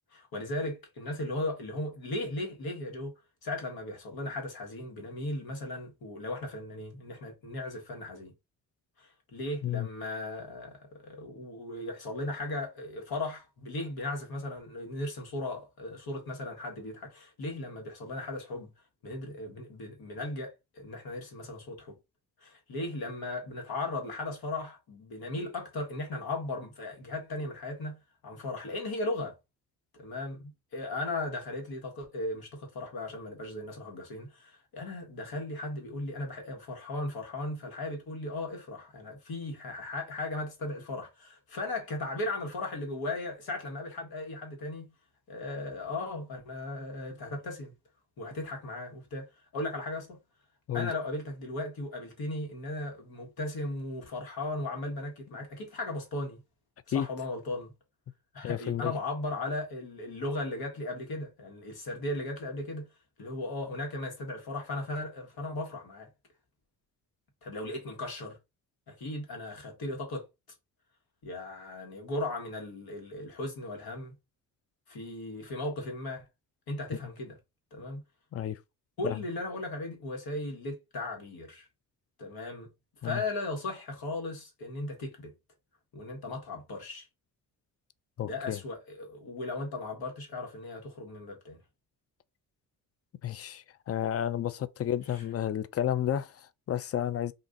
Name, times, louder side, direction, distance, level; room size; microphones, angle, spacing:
voice 1, 0.1-3.1 3.4-8.3 9.0-18.7 19.0-22.0 22.4-29.3 29.9-44.9 45.3-47.7 48.2-49.3 49.5-50.2 50.7-56.4 56.9-57.7 58.3-62.9 63.2-66.1 67.4-68.4 68.9-70.2 71.2-74.1 74.9-76.2 76.7-77.4 77.7-78.0 79.0-81.7 82.2-82.7 83.0-85.3 85.9-87.1 88.2-91.6 95.1-95.2, left 2 dB, 60° left, 1.5 m, -37 dB
voice 2, 58.4-58.9 78.3-78.6 79.0-79.2 83.0-83.2 88.2-88.6 93.2-97.3, left 10 dB, 35° left, 0.4 m, -31 dB
2.6 x 2.4 x 3.6 m
supercardioid pair, 55°, 41 cm